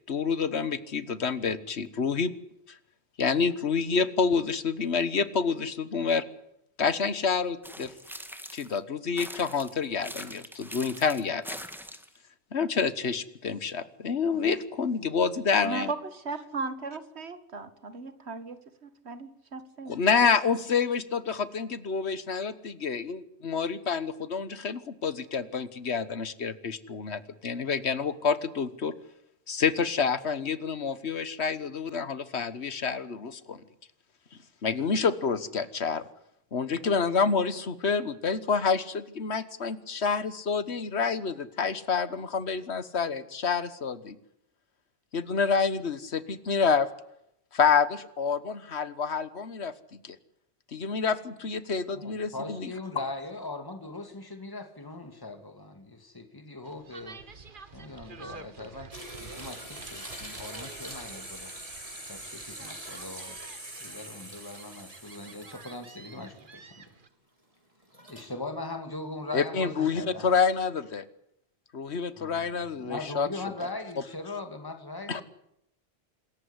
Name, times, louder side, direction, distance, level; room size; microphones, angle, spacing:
voice 1, 0.1-2.3 3.2-6.2 6.8-7.9 8.5-11.6 12.5-15.9 19.9-28.9 29.5-33.6 34.6-36.0 36.5-44.2 45.1-46.9 47.5-50.2 50.7-52.7 69.3-71.0 71.7-73.3 75.1-75.2, left 5 dB, 80° left, 1.6 m, -28 dB
sound 1, 7.6-8.8 9.2-12.2, equal, ahead, 1.7 m, -42 dB
voice 2, 15.6-20.0, right 4 dB, 75° right, 2.0 m, -37 dB
voice 3, 51.9-57.2 57.7-58.9 59.2-61.5 62.1-63.4 63.8-66.8 68.1-70.3 72.2-72.6 72.8-75.2, left 2 dB, 20° left, 2.3 m, -40 dB
sound 2, 56.6-67.1, right 4 dB, 50° right, 1.5 m, -50 dB
sound 3, 58.9-66.1 66.5-66.6 67.8-68.3, right 1 dB, 30° right, 4.4 m, -43 dB
26.0 x 14.5 x 9.9 m
omnidirectional pair, 1.1 m